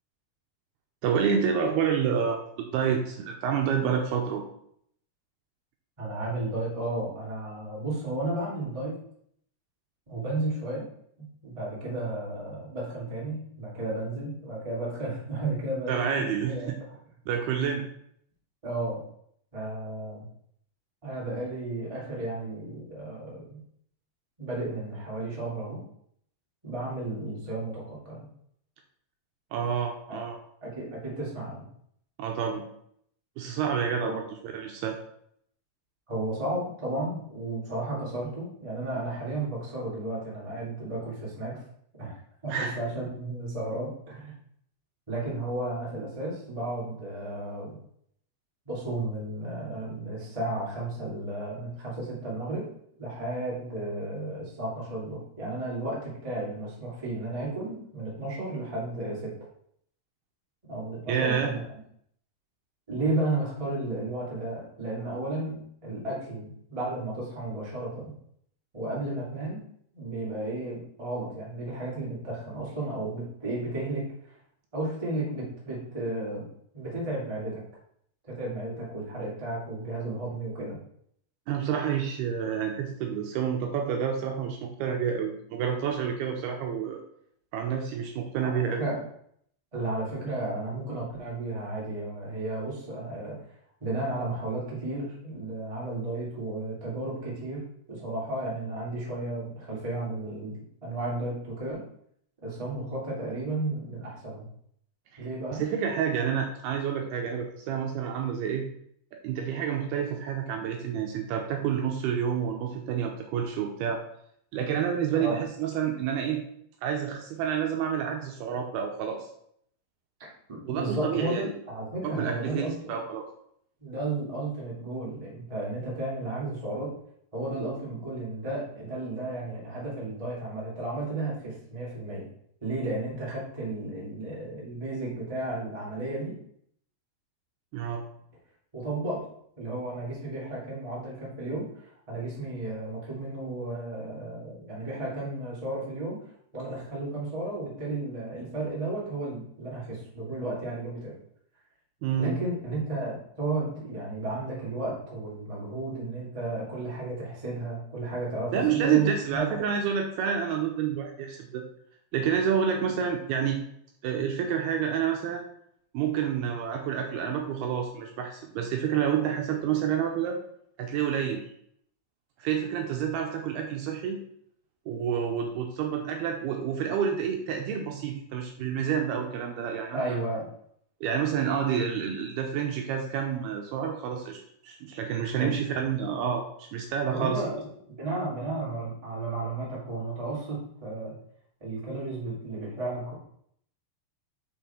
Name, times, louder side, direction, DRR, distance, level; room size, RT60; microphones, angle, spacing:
voice 1, 1.0-4.4 15.9-16.8 17.3-17.9 29.5-30.4 32.2-32.6 33.4-35.0 42.5-42.7 61.1-61.5 81.5-87.0 87.5-88.8 105.1-105.2 105.5-108.6 109.2-114.0 114.5-116.4 116.8-119.3 120.6-121.4 122.0-123.2 137.7-138.0 152.0-152.4 158.5-161.6 162.1-163.6 164.0-165.4 165.9-170.4 170.8-171.4 172.4-174.2 174.9-180.2 181.0-187.4, right 8 dB, 80° right, 2 dB, 2.5 m, -29 dB
voice 2, 6.0-9.0 10.1-10.9 11.4-17.0 18.6-19.0 19.5-20.2 21.0-23.6 24.4-25.8 26.6-28.3 30.1-30.2 30.6-31.6 34.0-34.2 36.1-41.6 42.0-42.2 42.4-44.3 45.1-47.8 48.6-52.6 53.0-59.3 60.7-61.6 62.9-68.1 68.7-69.6 69.9-74.4 74.7-76.4 76.7-77.6 78.2-80.8 88.4-89.0 89.7-93.4 93.8-100.5 100.8-101.8 102.4-104.5 105.2-105.6 115.1-115.4 120.2-123.0 123.8-126.9 127.3-132.2 132.6-136.3 138.7-139.2 139.6-146.2 146.5-151.1 152.2-159.6 179.9-180.5 185.4-185.5 187.1-187.5 188.0-191.1 191.6-193.1, right 2 dB, 15° right, -6 dB, 1.3 m, -33 dB
6.1 x 5.6 x 4.4 m, 0.68 s
omnidirectional pair, 5.0 m